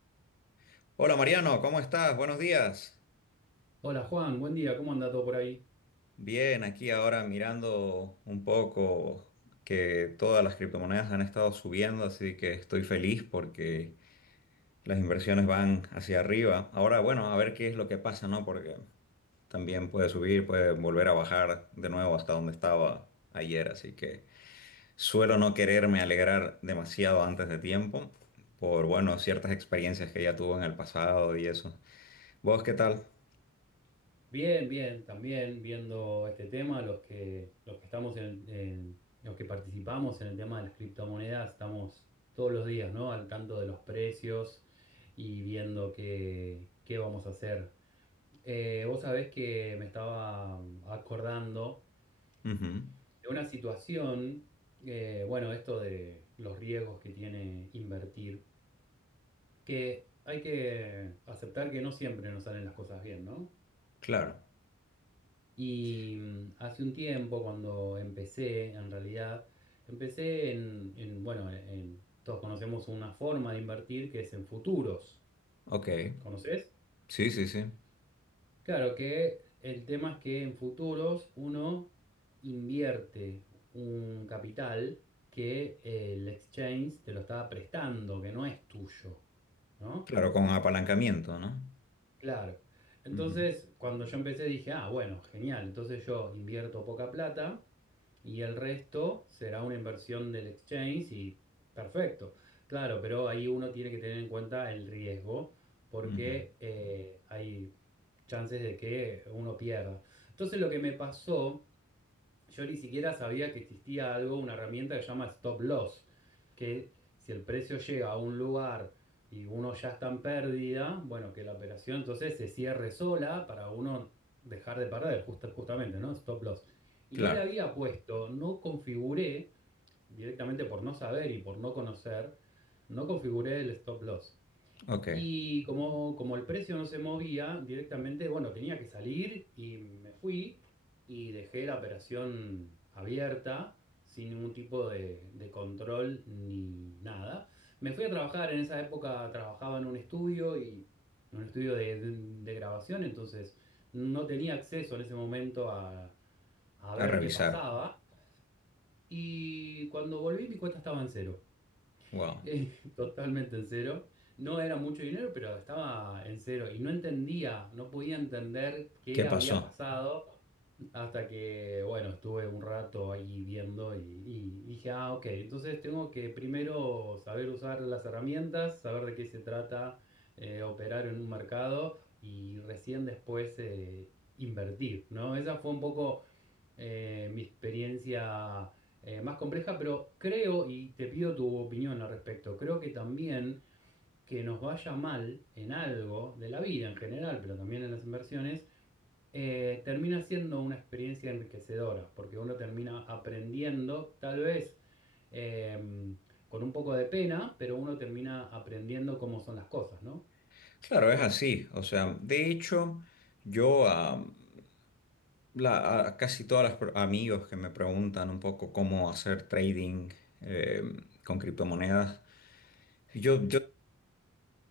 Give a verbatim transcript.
Hola Mariano, ¿cómo estás? Buenos días. Hola Juan, buen día, ¿cómo anda todo por ahí? Bien, aquí ahora mirando un poco que todas las criptomonedas han estado subiendo, así que estoy feliz porque las inversiones van hacia arriba. Ahora, bueno, a ver qué es lo que pasa, ¿no? Porque también puede subir, puede volver a bajar de nuevo hasta donde estaba ayer, así que suelo no quererme alegrar demasiado antes de tiempo por, bueno, ciertas experiencias que ya tuve en el pasado y eso. ¿Vos qué tal? Bien, bien, también viendo este tema, los que, los que estamos en, en- los que participamos en el tema de las criptomonedas, estamos todos los días, ¿no? Al tanto de los precios y viendo qué, qué vamos a hacer. Eh, vos sabés que me estaba acordando Ujú. de una situación, eh, bueno, esto de los riesgos que tiene invertir, que hay que aceptar que no siempre nos salen las cosas bien, ¿no? Claro. Y mm, hace un tiempo, cuando empecé, en realidad, empecé en, en, bueno, en, todos conocemos una forma de invertir que es en futuros. Ok, ¿Conoces? sí, sí, sí. Claro que el tema es que en futuros uno invierte un capital que el exchange te lo está prestando, que no es tuyo, ¿no? Claro, con apalancamiento, ¿no? Claro. Ujú. Entonces, cuando yo empecé dije, ah, bueno, genial. Entonces yo invierto poca plata y el resto será una inversión del exchange y perfecto. Claro, pero ahí uno tiene que tener en cuenta el riesgo Ujú. porque eh, hay chances de que uno pierda. Entonces lo que me pasó, yo ni siquiera sabía que existía algo, una herramienta que se llama Stop Loss, que si el precio llega a un lugar y uno ya está en pérdida, bueno, que la operación entonces se cierre sola para uno dejar de perder, justa- justamente, ¿no? Stop Loss. Y no le Claro. había puesto, no configuré, directamente por no saber y por no conocer, no configuré el Stop Loss. Ok. Y como, como el precio no se movía directamente, bueno, tenía que salir y me fui y dejé la operación abierta sin ningún tipo de, de control ni nada. Me fui a trabajar, en esa época trabajaba en un estudio y en un estudio de, de- de grabación, entonces no tenía acceso en ese momento a, a A ver qué revisar. pasaba. Y cuando volví mi cuenta estaba en cero. Wow. Eh, totalmente en cero. No era mucho dinero, pero estaba en cero y no entendía, no podía entender ¿Qué qué había pasó? pasado hasta que, bueno, estuve un rato ahí viendo y, y dije, ah, ok, entonces tengo que primero saber usar las herramientas, saber de qué se trata eh, operar en un mercado y recién después eh, invertir, ¿no? Esa fue un poco eh, mi experiencia eh, más compleja, pero creo, y te pido tu opinión al respecto, creo que también que nos vaya mal en algo de la vida en general, pero también en las inversiones, eh, termina siendo una experiencia enriquecedora, porque uno termina aprendiendo, tal vez eh, con un poco de pena, pero uno termina aprendiendo cómo son las cosas, ¿no? Claro, es así. O sea, de hecho, yo a, la- a casi todos los pro- amigos que me preguntan un poco cómo hacer trading eh, con criptomonedas, yo, yo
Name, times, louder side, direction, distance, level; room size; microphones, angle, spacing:
voice 1, 1.0-2.9 6.2-9.2 9.7-13.9 14.9-18.9 19.5-23.1 23.3-28.1 28.6-33.1 52.4-53.0 64.0-64.4 75.7-76.2 77.1-77.8 90.1-91.7 93.1-93.4 106.0-106.4 127.1-127.4 134.8-135.2 157.0-157.6 162.1-162.4 169.1-169.7 210.6-213.1 213.4-214.6 215.5-220.2 220.4-222.2 223.1-223.6, left 4 dB, 45° left, 0.6 m, -30 dB
voice 2, 3.8-5.6 34.3-38.9 39.2-42.0 42.4-47.7 48.4-51.8 53.2-54.4 54.8-58.4 59.7-63.5 65.6-69.4 69.9-72.0 72.3-75.1 76.2-76.6 78.7-81.9 82.4-83.4 83.7-85.0 85.3-89.2 89.8-90.1 92.2-92.5 92.9-97.6 98.2-101.3 101.8-105.5 105.9-107.7 108.3-111.6 112.5-116.0 116.6-116.9 117.3-118.9 119.3-124.1 124.4-126.6 127.1-129.5 130.1-132.3 132.9-134.3 135.1-140.6 141.1-143.7 144.1-150.8 151.3-153.5 153.9-156.1 156.8-157.9 159.1-161.4 162.0-164.1 164.4-170.3 170.9-180.0 180.4-184.0 184.4-186.2 186.8-188.7 189.0-193.6 194.3-198.6 199.3-204.7 205.3-206.1 206.5-210.2, right 1 dB, 20° right, 3.5 m, -37 dB
8.1 x 7.3 x 2.6 m
head